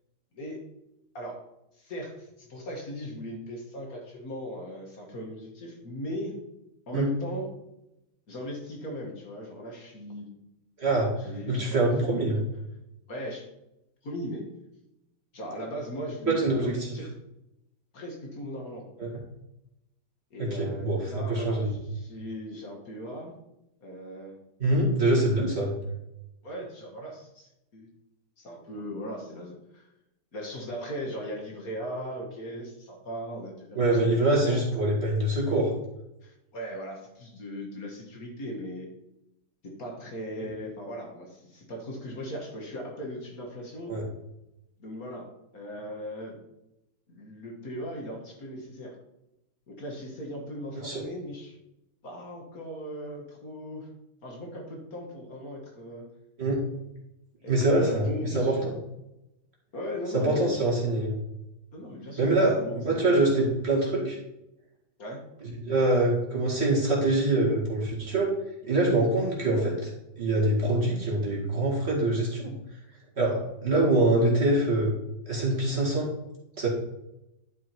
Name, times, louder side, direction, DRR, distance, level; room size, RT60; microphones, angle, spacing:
voice 1, 1.7-6.4 6.9-7.5 8.3-10.3 11.2-12.4 13.1-13.5 14.0-14.4 15.3-17.1 17.9-18.9 20.3-23.3 23.8-24.4 26.4-27.9 28.4-29.9 30.3-34.0 34.4-34.6 36.2-38.9 39.6-44.0 44.8-46.4 47.1-49.0 49.7-51.6 52.0-53.9 54.2-56.1 57.4-58.7 59.7-60.9 61.7-63.3 65.0-65.2, equal, 55° left, 0 dB, 2.0 m, -38 dB
voice 2, 10.8-11.1 11.5-12.4 16.3-16.9 19.0-19.1 20.4-21.7 24.6-25.7 33.8-35.7 43.9-44.0 50.8-51.0 56.4-56.6 57.5-58.8 60.1-61.2 62.2-64.2 65.6-68.3 68.6-69.9 70.2-72.6 73.2-74.9 75.3-76.1 76.6-76.7, right 2 dB, 35° right, -3 dB, 2.3 m, -24 dB
11.0 x 4.9 x 4.6 m, 0.88 s
omnidirectional pair, 1.9 m